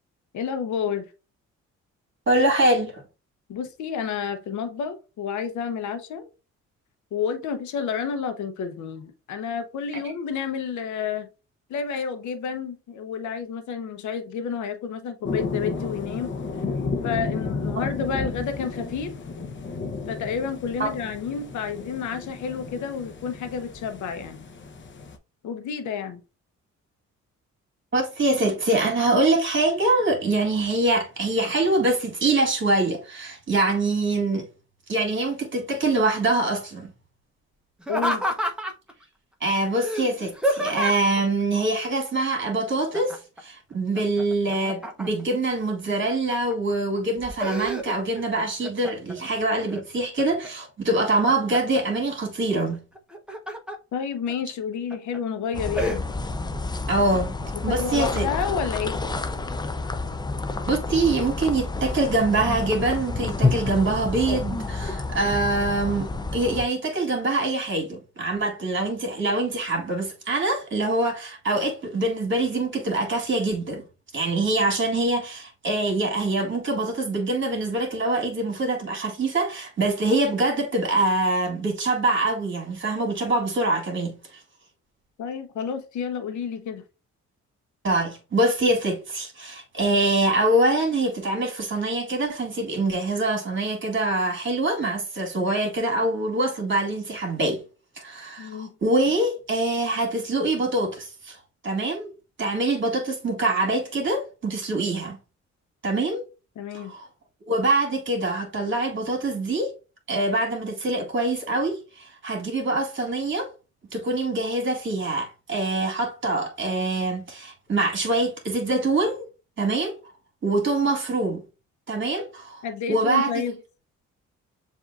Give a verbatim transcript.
ايه الاخبار؟ كله حلو. بصي، انا في المطبخ وعايزه اعمل عشاء، وقلت مفيش الا رنا اللي هتنقذني. انا كل يوم بنعمل آه، تلاقي بقى ايه جبن، واللي عايز مثلا مش عايز جبن وهياكل مثلا كوبايه زبادي وينام. فالنهارده بقى الغدا كان خفيف، فتقريبا كلنا اه جعانين، فعايزين عشاء حلو كده ويكون حاجه بتشبع يعني، وجديده يعني. بصي يا ستي، انا هقول لك حاجه. يعني هي هي حلوه بس تقيله شويه. يعني يعني هي ممكن تتاكل لوحدها اصلا. قولي. آه بصي يا ستي، آم هي حاجه اسمها بطاطس بال بالجبنه الموتزاريلا و- وجبنه فلامانكا او جبنه بقى شيدر، الحاجه بقى اللي بتسيح كده، وبتبقى طعمها بجد يا اماني خطيره. طيب ماشي، قولي لي حلو، نغير يعني. اه وتاكل بصي يا ستي، لوحدها ولا ايه؟ بصي ممكن يتاكل جنبها جبن، ممكن يتاكل جنبها بيض. آم، يعني يتاكل جنبها اي حاجه عامه، لو انت لو انت حابه. بس انا اللي هو اوقات بالنسبه لي دي ممكن تبقى كافيه جدا. يعني هي عشان هي آه، هي هي ممكن بطاطس بالجبنه بالنسبه لك اللي هو ايه، دي المفروض هتبقى خفيفه. بس هي بجد بتبقى بتشبع قوي، يعني فاهمه، بتشبع بسرعه كمان. طيب خلاص، يلا قولي لي كده. طيب بصي يا ستي، آه اولا هي بتتعمل في صينيه كده، فانت تبقي مجهزه صينيه كده حلوه، مقاس صغير كده او الوسط بقى اللي انت حباه. وهتسلقي بطاطس. تمام. تعملي البطاطس مكعبات كده وتسلقيها. تمام. تمام. وبعد كده هتطلعي البطاطس دي، آه بعد ما تتسلق كويس قوي. هتجيبي بقى الصينية، تكوني مجهزة فيها آه حاطة آه مع شوية زيت زيتون. تمام. وتوم مفروم. تمام. قد ايه توم وبعد طيب؟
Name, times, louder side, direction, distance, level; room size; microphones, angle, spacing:
voice 1, 0.3-1.1 3.5-6.3 7.1-11.3 11.7-16.3 17.0-19.1 20.1-24.5 25.4-26.2 37.9-38.2 53.9-56.0 57.5-59.0 85.2-86.8 98.4-98.7 106.6-106.9 122.6-123.5, left 6 dB, 75° left, 0.9 m, -30 dB
voice 2, 2.3-3.0 20.8-20.9 27.9-34.5 34.9-36.9 39.4-52.8 56.9-58.3 60.7-73.8 74.1-84.4 87.8-97.6 98.0-101.4 101.6-102.1 102.4-105.2 105.8-106.2 106.7-107.1 107.5-109.7 110.1-113.5 113.9-119.3 119.6-120.0 120.4-121.4 121.9-123.3, right 2 dB, 40° right, 2.0 m, -24 dB
sound 1, 15.2-25.2, left 4 dB, 40° left, 0.8 m, -33 dB
Laughter, 37.8-38.9 39.8-41.2 42.9-43.4 43.7-45.3 45.9-46.5 47.0-48.2 48.6-49.2 49.7-50.5 50.9-51.8 53.0-53.8 54.3-54.4 54.9-55.2 55.7-56.0, equal, 5° right, 0.9 m, -29 dB
sound 2, 55.5-66.6, left 3 dB, 15° left, 0.5 m, -29 dB
7.2 x 2.7 x 2.4 m
cardioid pair, 90°, 30 cm